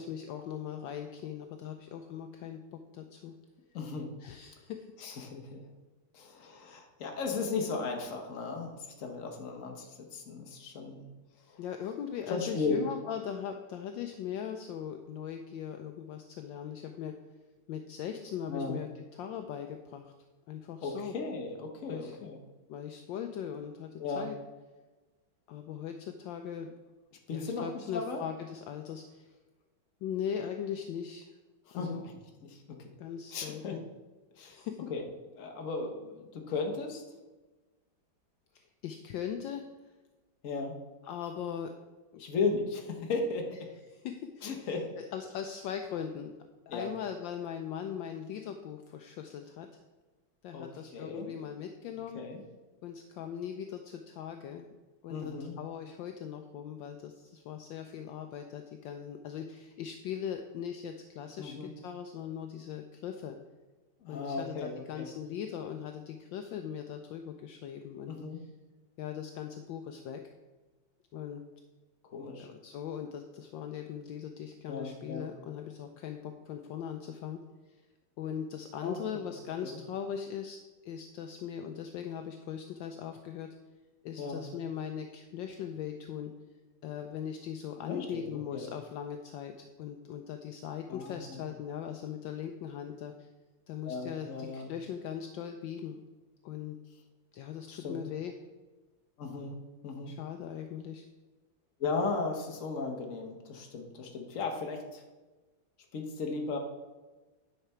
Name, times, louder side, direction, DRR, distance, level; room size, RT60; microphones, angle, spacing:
voice 1, 0.0-3.3 4.2-4.9 11.6-17.2 17.7-20.1 20.5-21.2 21.9-22.1 22.7-24.4 25.5-26.7 27.3-29.4 30.0-31.3 31.7-32.0 33.0-33.8 34.4-34.9 38.5-39.6 41.0-41.7 42.1-42.2 43.5-43.6 43.9-44.7 45.0-46.3 46.7-49.7 50.4-52.2 52.8-54.7 55.0-63.4 64.1-68.5 69.0-70.2 71.1-71.4 72.4-77.4 77.6-77.8 78.2-80.6 80.8-83.5 84.0-86.3 86.8-93.3 93.7-96.0 96.4-96.8 97.3-98.3 100.1-101.0, left 8 dB, 75° left, 6 dB, 1.2 m, -40 dB
voice 2, 3.7-4.1 5.0-5.6 6.1-11.1 11.5-11.6 12.3-12.8 18.5-18.8 20.8-22.4 24.0-24.3 27.3-27.6 27.9-28.2 31.7-32.8 33.3-33.8 34.4-34.6 34.9-35.0 35.4-37.0 40.4-40.8 42.2-43.7 44.4-44.9 46.7-46.9 50.5-50.7 50.9-51.3 52.1-52.4 55.1-55.6 61.4-61.7 64.0-65.1 68.1-68.4 72.0-72.5 74.7-75.3 78.8-79.0 79.6-79.8 84.2-84.4 87.9-88.7 90.9-91.4 93.8-94.7 97.7-98.0 99.2-100.1 101.8-105.0 105.9-106.6, left 4 dB, 45° left, 2 dB, 1.3 m, -36 dB
10.0 x 5.8 x 4.3 m, 1.2 s
omnidirectional pair, 2.2 m